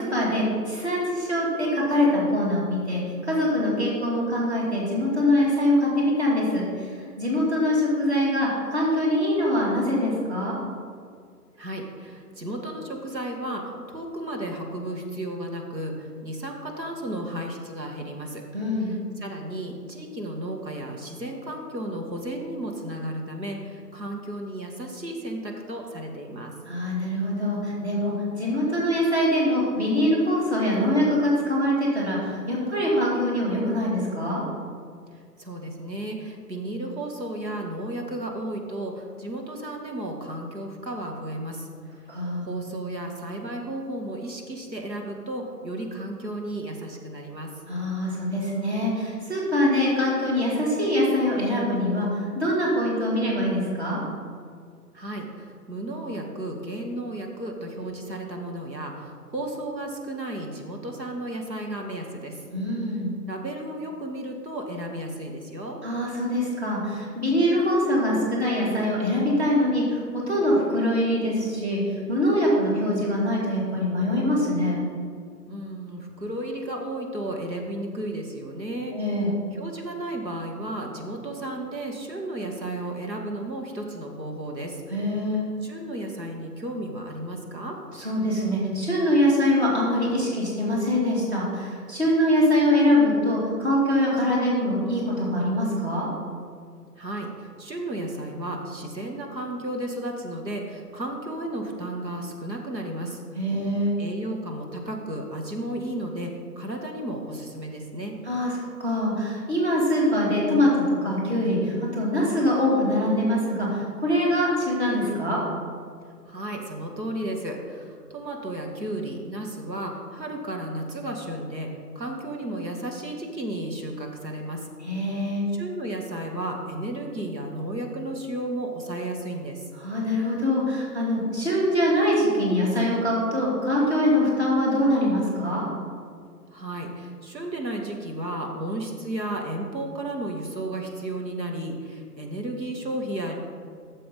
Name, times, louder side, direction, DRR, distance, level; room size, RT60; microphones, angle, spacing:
voice 1, 0.0-10.6 18.5-18.9 26.7-34.4 42.1-42.4 47.7-54.0 62.5-63.1 65.8-74.8 78.9-79.4 84.9-85.4 87.9-96.1 103.3-103.9 108.2-108.5 108.8-115.4 124.8-125.4 129.7-135.6, left 1 dB, 40° right, -4 dB, 2.5 m, -23 dB
voice 2, 11.6-18.4 18.8-26.5 35.4-41.7 42.5-47.5 54.9-62.4 63.3-65.8 75.5-78.9 79.5-84.8 85.6-87.8 97.0-103.2 104.0-108.2 116.3-121.7 122.0-124.7 125.5-129.7 136.5-143.4, right 1 dB, 90° right, 1 dB, 2.0 m, -33 dB
8.9 x 6.9 x 5.4 m, 2.1 s
figure-of-eight pair, 175°, 49 cm